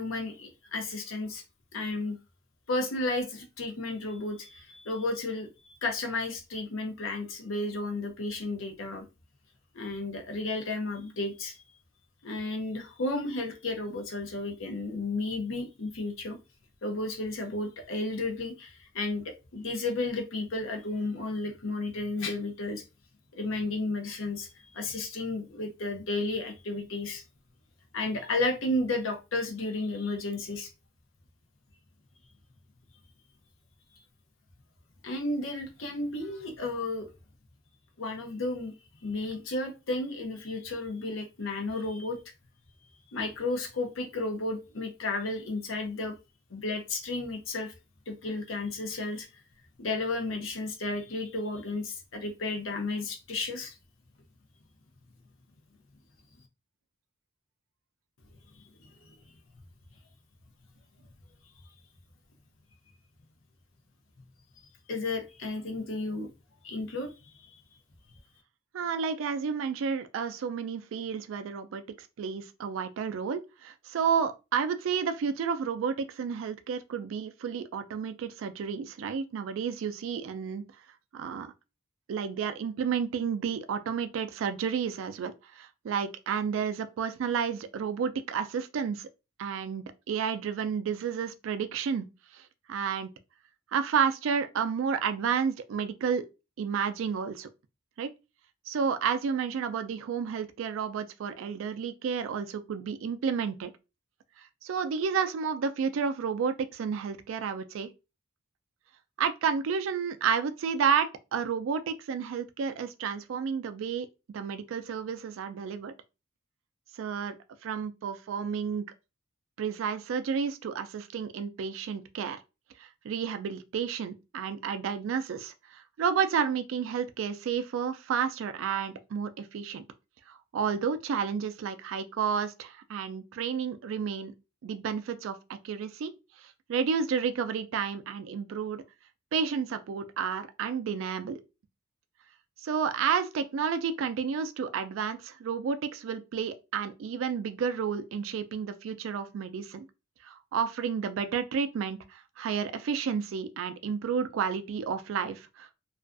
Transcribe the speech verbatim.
human assistants and personalized treatment robots. Robots will customize treatment plans based on the patient data and real-time updates. And home healthcare robots also we can maybe in future robots will support elderly and disabled people at home or like monitoring their vitals, reminding medicines, assisting with the daily activities and alerting the doctors during emergencies. And there can be uh, one of the major thing in the future would be like nano robot. Microscopic robot may travel inside the bloodstream itself to kill cancer cells, deliver medicines directly to organs, repair damaged tissues. Is there anything do you include? Uh, like as you mentioned, uh, so many fields where the robotics plays a vital role. So I would say the future of robotics in healthcare could be fully automated surgeries, right? Nowadays, you see in uh, like they are implementing the automated surgeries as well, like, and there is a personalized robotic assistance and A I driven diseases prediction and a faster, a more advanced medical imaging also, right? So as you mentioned about the home healthcare robots for elderly care also could be implemented. So these are some of the future of robotics in healthcare, I would say. At conclusion, I would say that a robotics in healthcare is transforming the way the medical services are delivered. So from performing precise surgeries to assisting in patient care, rehabilitation, and a diagnosis. Robots are making healthcare safer, faster, and more efficient. Although challenges like high cost and training remain, the benefits of accuracy, reduced recovery time, and improved patient support are undeniable. So, as technology continues to advance, robotics will play an even bigger role in shaping the future of medicine, offering the better treatment, higher efficiency, and improved quality of life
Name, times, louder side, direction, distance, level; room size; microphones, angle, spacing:
voice 1, 0.0-1.4 1.7-2.2 2.7-9.0 9.7-11.5 12.2-16.4 16.8-22.8 23.3-27.2 27.9-30.7 33.9-34.0 35.0-37.1 38.0-38.7 39.0-42.2 43.1-46.2 46.5-47.7 48.1-49.3 49.8-53.7 58.5-59.1 64.9-66.3 66.6-67.1, left 2 dB, 75° left, 0.7 m, -33 dB
voice 2, 68.7-80.6 81.1-81.5 82.1-89.1 89.4-92.1 92.3-93.1 93.7-96.3 96.6-97.5 98.0-98.1 98.7-103.7 104.6-107.9 109.2-114.1 114.3-115.9 117.0-117.3 117.6-118.8 119.6-122.4 122.8-129.8 130.3-134.3 134.6-136.1 136.4-138.8 139.3-141.4 142.6-149.9 150.2-155.8, right 6 dB, 75° right, 0.3 m, -31 dB
2.4 x 2.2 x 2.4 m
head